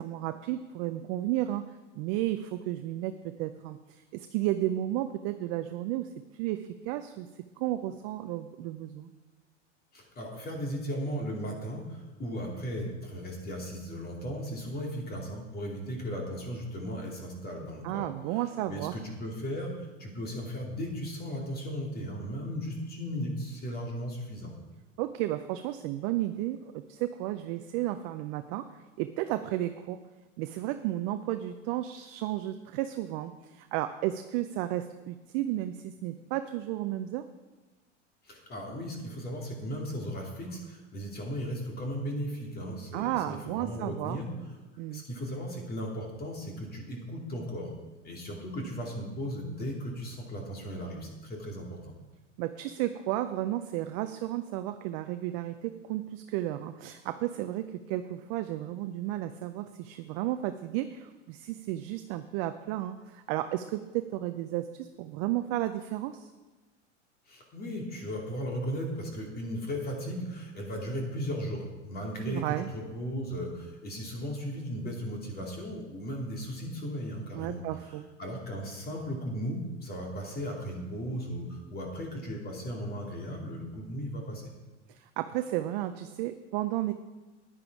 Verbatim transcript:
nécessairement rapide pourrait me convenir, hein, mais il faut que je m'y mette peut-être, hein. Est-ce qu'il y a des moments peut-être de la journée où c'est plus efficace ou c'est quand on ressent le, le besoin? Alors, faire des étirements le matin ou après être resté assise longtemps, c'est souvent efficace hein, pour éviter que la tension, justement, elle s'installe dans le corps. Ah, bon à Mais ce que tu savoir. peux faire, tu peux aussi en faire dès que tu sens la tension monter, hein, même juste une minute, c'est largement suffisant. Ok, bah franchement, c'est une bonne idée. Euh, Tu sais quoi, je vais essayer d'en faire le matin et peut-être après les cours. Mais c'est vrai que mon emploi du temps change très souvent. Alors, est-ce que ça reste utile même si ce n'est pas toujours aux mêmes heures? Alors oui, ce qu'il faut savoir, c'est que même sans horaire fixe, les étirements, ils restent quand même bénéfiques, hein, c'est- ça, il Ah, faut bon à vraiment le retenir. savoir. Hmm. Ce qu'il faut savoir, c'est que l'important, c'est que tu écoutes ton corps et surtout que tu fasses une pause dès que tu sens que la tension elle arrive. C'est très très important. Bah, tu sais quoi, vraiment, c'est rassurant de savoir que la régularité compte plus que l'heure, hein. Après, c'est vrai que quelquefois, j'ai vraiment du mal à savoir si je suis vraiment fatiguée ou si c'est juste un peu à plat, hein. Alors, est-ce que peut-être tu aurais des astuces pour vraiment faire la différence? Oui, tu vas pouvoir le reconnaître parce qu'une vraie fatigue, elle va durer plusieurs jours, C'est malgré que tu te vrai. reposes, euh, et c'est souvent suivi d'une baisse de motivation ou même des soucis de sommeil, hein, Ouais, carrément. pas faux. Alors qu'un simple coup de mou, ça va passer après une pause ou, ou après que tu aies passé un moment agréable, le coup de mou, il va passer. Après, c'est vrai, hein, tu sais, pendant les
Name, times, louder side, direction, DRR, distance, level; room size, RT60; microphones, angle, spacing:
voice 1, 0.0-1.6 2.0-6.1 6.4-7.3 7.6-9.1 17.8-18.9 25.0-28.6 29.0-30.0 30.4-37.2 42.9-44.2 44.8-45.0 52.4-66.3 72.2-72.7 77.3-78.0 84.9-86.9, right 14 dB, 45° right, 9 dB, 0.6 m, -33 dB
voice 2, 9.9-18.1 18.3-18.4 18.7-24.5 38.2-44.3 44.9-47.7 48.0-51.9 67.3-84.4, equal, 25° left, 0 dB, 2.6 m, -36 dB
10.0 x 9.8 x 4.7 m, 1.2 s
hypercardioid pair, 110°, 37 cm